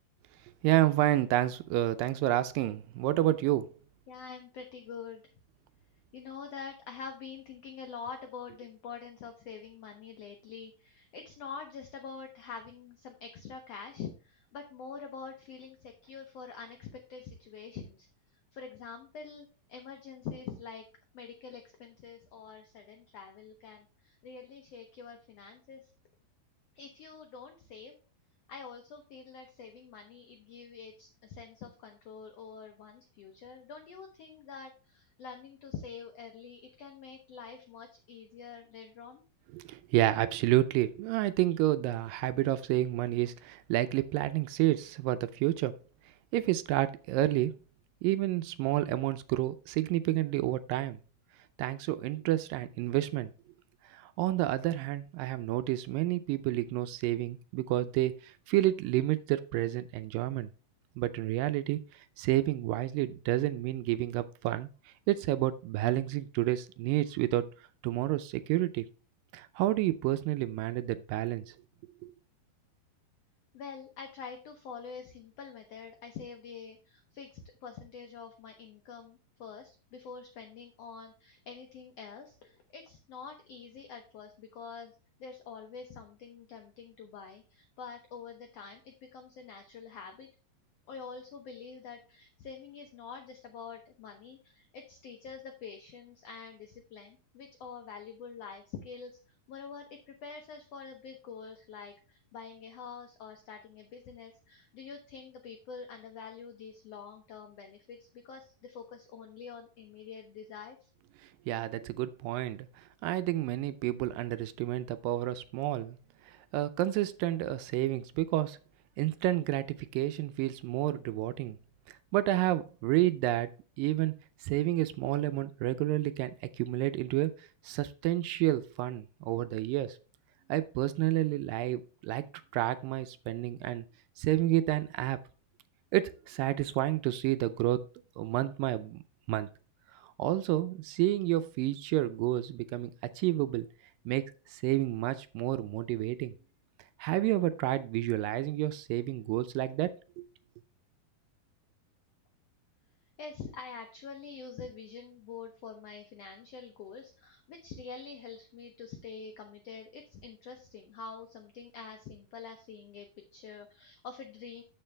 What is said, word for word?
Yeah, I'm fine. Thanks. Uh, thanks for asking. What about you? Yeah, I'm pretty good. You know that I have been thinking a lot about the importance of saving money lately. It's not just about having some extra cash, but more about feeling secure for unexpected situations. For example, emergencies like medical expenses or sudden travel can really shake your finances if you don't save. I also feel that saving money it gives a, ch- a sense of control over one's future. Don't you think that learning to save early it can make life much easier later on? Yeah, absolutely. I think uh, the habit of saving money is likely planting seeds for the future. If we start early, even small amounts grow significantly over time, thanks to interest and investment. On the other hand, I have noticed many people ignore saving because they feel it limits their present enjoyment. But in reality, saving wisely doesn't mean giving up fun. It's about balancing today's needs without tomorrow's security. How do you personally manage that balance? Well, I tried to follow a simple method. I saved a fixed percentage of my income first before spending on anything else. It's not easy at first because there's always something tempting to buy, but over the time it becomes a natural habit. I also believe that saving is not just about money, it teaches the patience and discipline, which are valuable life skills. Moreover, it prepares us for the big goals like buying a house or starting a business. Do you think the people undervalue these long term benefits because they focus only on immediate desires? Yeah, that's a good point. I think many people underestimate the power of small, uh, consistent uh, savings because instant gratification feels more rewarding. But I have read that even saving a small amount regularly can accumulate into a substantial fund over the years. I personally like, like to track my spending and saving with an app. It's satisfying to see the growth month by month. Also, seeing your future goals becoming achievable makes saving much more motivating. Have you ever tried visualizing your saving goals like that? Yes, I actually use a vision board for my financial goals, which really helps me to stay committed. It's interesting how something as simple as seeing a picture of a dream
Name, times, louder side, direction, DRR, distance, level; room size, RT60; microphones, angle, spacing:
voice 1, 0.6-3.7 39.5-45.7 46.3-47.5 48.0-51.0 51.6-53.3 53.9-58.1 58.5-60.5 61.0-61.8 62.2-64.7 65.1-67.4 67.8-68.9 69.3-71.5 72.0-72.1 111.5-112.7 113.0-116.0 116.5-118.6 119.0-121.6 122.1-123.5 123.8-124.1 124.4-127.3 127.7-130.0 130.5-132.3 132.5-133.8 134.2-135.2 135.9-137.8 138.2-139.0 139.3-139.5 140.2-142.9 143.2-143.7 144.1-146.3 147.0-150.3, right 15 dB, 80° right, 12 dB, 2.2 m, -29 dB
voice 2, 4.1-5.2 6.1-18.1 18.5-20.8 21.1-25.9 26.7-28.0 28.5-39.2 73.5-84.9 85.2-90.3 90.9-99.2 99.5-110.9 153.2-164.6, left 6 dB, 90° left, 5 dB, 1.4 m, -46 dB
13.5 x 4.5 x 3.3 m, 0.36 s
omnidirectional pair, 4.1 m